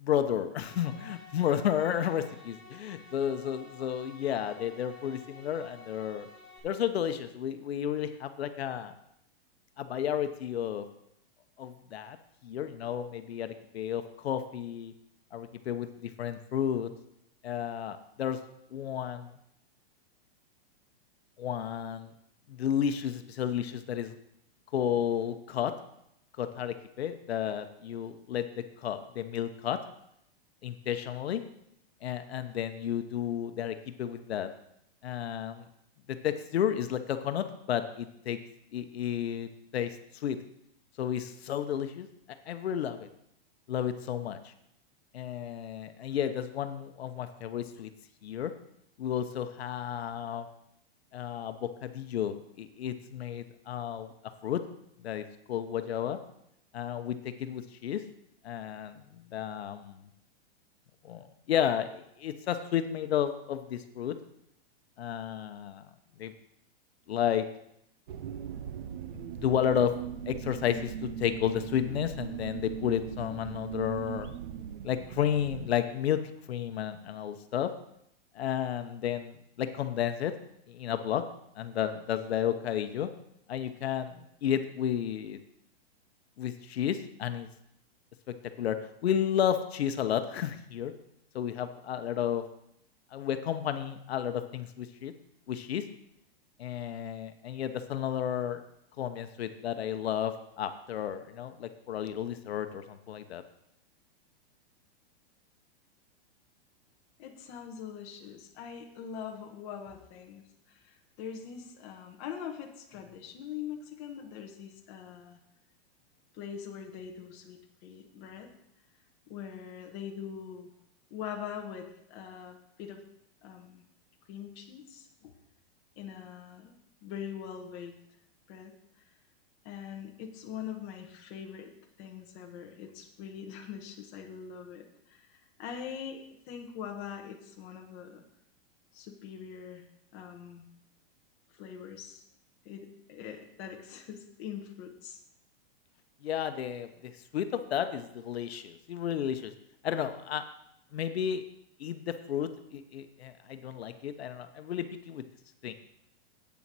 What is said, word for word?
brother brother recipes. So so so yeah, they they're pretty similar and they're they're so delicious. We we really have like a a variety of of that here. You know, maybe arequipe of coffee, arequipe with different fruits. Uh, there's one one delicious, special delicious that is called cut, cut arequipe, that you let the cut, the milk cut intentionally, and, and then you do the arequipe with that. Um, the texture is like coconut, but it takes it, it tastes sweet, so it's so delicious. I, I really love it, love it so much. And, and yeah, that's one of my favorite sweets here. We also have uh, bocadillo. I- It's made of a fruit that is called guayaba. Uh, we take it with cheese, and um, oh, yeah, it's a sweet made of, of this fruit. Uh, they like do a lot of exercises to take all the sweetness, and then they put it some another like cream, like milk cream and, and all stuff, and then like condense it in a block, and that, that's the bocadillo, and you can eat it with with cheese, and it's spectacular. We love cheese a lot here, so we have a lot of uh, we accompany a lot of things with cheese, with cheese, and and yeah, that's another Colombian sweet that I love after, you know, like for a little dessert or something like that. It sounds delicious. I love guava things. There's this, um, I don't know if it's traditionally Mexican, but there's this uh, place where they do sweet bre- bread, where they do guava with a bit of um, cream cheese in a very well baked bread. And it's one of my favorite things ever. It's really delicious. I love it. I think guava it's one of the superior um, flavors it, it, that exist in fruits. Yeah, the the sweet of that is delicious. It's really delicious. I don't know. Uh, maybe eat the fruit. I I I don't like it. I don't know. I'm really picky with this thing.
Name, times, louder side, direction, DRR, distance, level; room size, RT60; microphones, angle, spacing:
voice 1, 0.0-6.3 6.6-8.9 9.8-10.9 11.6-12.2 12.4-14.9 15.3-16.9 17.4-18.4 18.7-19.3 21.4-22.1 22.5-24.1 24.7-25.7 26.4-29.8 30.6-31.4 32.0-34.5 35.0-35.6 36.1-38.4 38.7-40.4 41.0-42.1 42.5-43.1 43.7-44.5 45.1-47.9 48.2-48.5 49.0-50.5 51.1-54.1 54.4-54.6 55.0-56.2 56.7-58.0 58.4-60.0 61.0-64.2 65.0-65.8 66.2-66.3 67.1-67.4 69.1-69.9 70.3-74.3 74.8-76.2 76.5-77.7 78.3-80.3 80.7-81.2 81.6-83.1 83.5-85.4 86.4-87.5 88.6-90.9 91.3-92.4 93.1-95.1 95.5-95.8 96.6-98.6 99.0-103.4 146.2-149.5 149.8-150.4 150.9-151.4 151.8-155.2 155.6-155.7, left 9 dB, 80° left, 9 dB, 0.9 m, -32 dB
sound 1, 0.5-6.6, left 3 dB, 15° right, 3.3 m, -52 dB
sound 2, 68.1-75.7, right 9 dB, 55° right, 0.6 m, -39 dB
voice 2, 107.2-115.4 116.3-118.5 119.3-120.7 121.1-123.0 123.4-123.8 124.3-125.3 126.0-126.7 127.0-128.0 128.5-128.7 129.6-131.7 132.0-138.2 138.9-139.9 140.1-140.7 141.6-142.2 142.6-145.2, left 8 dB, 25° left, 2 dB, 1.1 m, -43 dB
8.6 x 7.0 x 6.1 m, 0.78 s
supercardioid pair, 175°, 31 cm